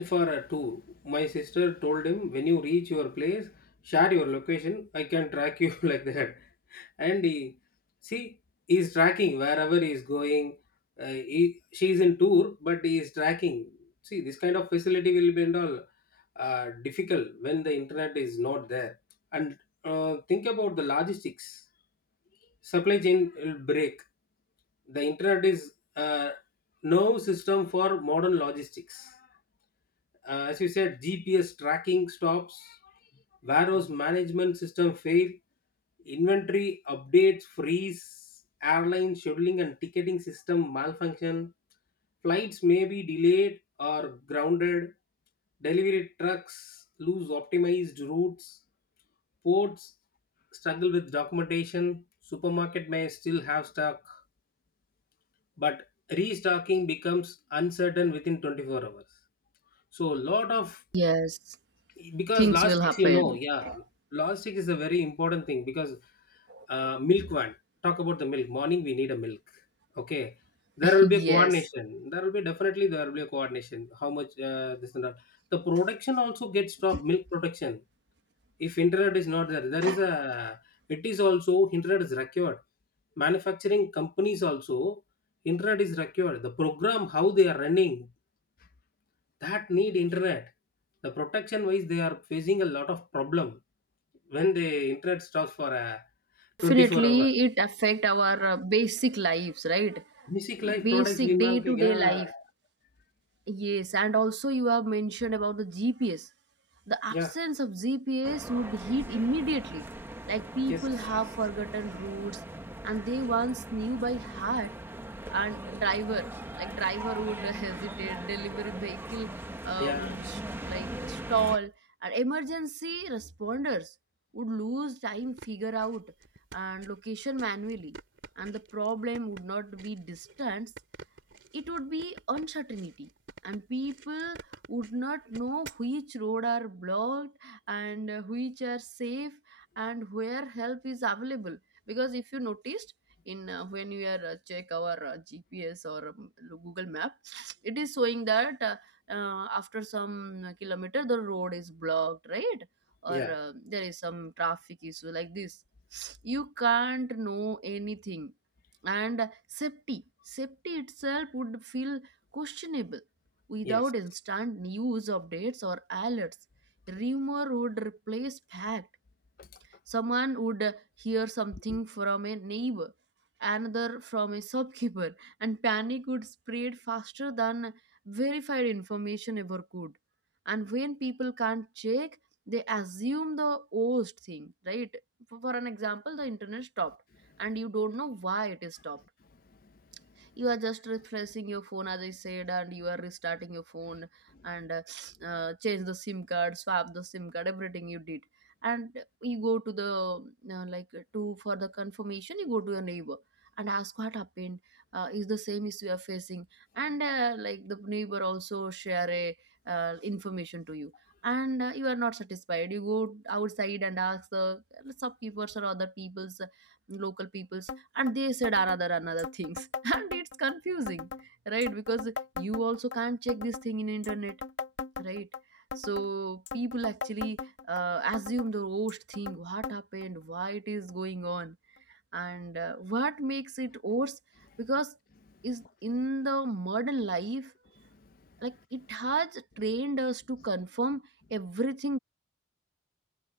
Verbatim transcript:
for a two. My sister told him, when you reach your place, share your location. I can track you like that. And he, see, he's tracking wherever he's going. Uh, he, she's in tour, but he is tracking. See, this kind of facility will be and all uh, difficult when the internet is not there. And uh, think about the logistics. Supply chain will break. The internet is uh, no system for modern logistics. Uh, as you said, G P S tracking stops, warehouse management system fail, inventory updates freeze, airline scheduling and ticketing system malfunction, flights may be delayed or grounded, delivery trucks lose optimized routes, ports struggle with documentation, supermarket may still have stock, but restocking becomes uncertain within twenty-four hours. So, lot of, Yes, because things will logistics, you know, happen. yeah, logistics is a very important thing because uh, milk van, talk about the milk, morning we need a milk, okay, there will be a Yes. coordination, there will be definitely there will be a coordination how much uh, this and that. The production also gets stopped, milk production, if internet is not there, there is a, it is also internet is required. Manufacturing companies also, internet is required, the program how they are running, that need internet. The protection wise they are facing a lot of problem when the internet stops for a twenty-four hours. Definitely, it affect our uh, basic lives, right? Basic life products Basic will day not be, to day yeah, life. Yes, and also you have mentioned about the G P S. The yeah, absence of G P S would hit immediately. Like yes, people have forgotten routes and they once knew by heart. And driver, like driver would hesitate, delivery vehicle uh, yeah, would sh- like stall, and emergency responders would lose time figure out and location manually. And the problem would not be distance, it would be uncertainty, and people would not know which road are blocked and uh, which are safe and where help is available. Because if you noticed, in uh, when we are uh, check our uh, GPS or um, Google Map, it is showing that uh, uh, after some uh, kilometer the road is blocked, right? Or yeah, uh, there is some traffic issue like this. You can't know anything. And safety safety itself would feel questionable yes, without instant news updates or alerts. Rumor would replace fact. Someone would uh, hear something from a neighbor, another from a shopkeeper, and panic would spread faster than verified information ever could. And when people can't check, they assume the worst thing, right? For, for an example, the internet stopped and you don't know why it is stopped. You are just refreshing your phone, as I said, and you are restarting your phone, and uh, uh, change the sim card, swap the sim card, everything you did. And you go to the uh, like to for the confirmation, you go to your neighbor and ask what happened, uh, is the same issue you are facing. And uh, like the neighbor also share a uh, information to you, and uh, you are not satisfied, you go outside and ask the shopkeepers or other people's, uh, local people's, and they said another another things and it's confusing, right? Because you also can't check this thing in internet, right? So people actually uh, assume the worst thing, what happened, why it is going on. And uh, what makes it worse, because is in the modern life, like it has trained us to confirm everything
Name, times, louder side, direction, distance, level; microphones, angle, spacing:
voice 1, 0.0-3.5 3.9-6.4 6.7-7.5 8.1-8.3 8.7-10.6 11.0-13.7 14.1-15.9 16.4-18.9 19.3-19.6 19.8-21.6 22.7-24.0 24.9-25.7 26.0-26.4 26.8-29.1 30.2-32.8 33.4-35.4 36.1-38.0 38.6-41.5 42.2-44.9 45.6-46.7 47.0-48.5 49.4-49.9 50.6-52.0 52.3-54.2 55.6-55.8 56.1-59.0 59.9-60.8 62.0-62.7 63.0-63.8 64.1-66.0 66.7-67.5 67.8-69.4 70.0-70.3 70.8-75.2 75.5-77.8 78.6-80.6 80.9-82.6 83.2-85.0 85.4-88.1 89.4-90.5 91.0-93.6 94.3-96.0 96.6-97.3 100.3-102.2 107.1-107.3 110.7-110.8 119.8-120.2 153.1-153.3 163.6-163.8, left 4 dB, 50° left, 0.6 m, -27 dB
voice 2, 60.9-61.6 62.3-63.8 66.5-66.9 70.8-71.6 76.9-77.0 79.8-80.0 96.6-100.3 100.6-102.3 103.5-106.3 106.9-109.9 110.3-112.4 112.8-114.7 115.3-116.3 116.6-119.3 119.6-120.4 120.7-121.7 122.0-123.9 124.3-126.1 126.5-128.0 128.4-130.7 131.5-133.1 133.4-134.4 134.7-141.6 141.9-142.9 143.3-152.7 153.0-155.6 155.9-158.3 158.8-163.0 163.5-166.3 166.9-168.9 169.9-172.9 173.4-177.7 178.1-179.9 180.5-182.2 182.5-184.9 185.3-187.0 187.4-189.0 190.4-194.1 194.4-198.2 198.6-203.2 203.6-204.6 204.9-206.5 206.8-209.3 209.7-210.9 211.2-216.5 216.9-221.1 221.5-224.4 225.0-225.3 225.7-227.4 227.7-231.6 232.1-234.2 234.6-235.0 235.4-237.5 238.4-241.0 241.3-242.0, right 3 dB, 65° right, 1.2 m, -31 dB
sound 1, 108.2-121.6, right 1 dB, 15° right, 1.2 m, -40 dB
sound 2, 125.1-135.9, right 4 dB, 90° right, 2.7 m, -50 dB
sound 3, 217.7-217.8 218.1-218.2 218.4-218.8 219.2-220.6 220.9-221.2 221.6-223.0 223.3-223.7 224.0-225.4 225.7-226.1 226.5-227.8 228.1-228.5 228.9-229.4 229.6-229.8 230.0-230.1 230.9-231.0 231.8-231.9, left 5 dB, 80° left, 2.1 m, -38 dB
head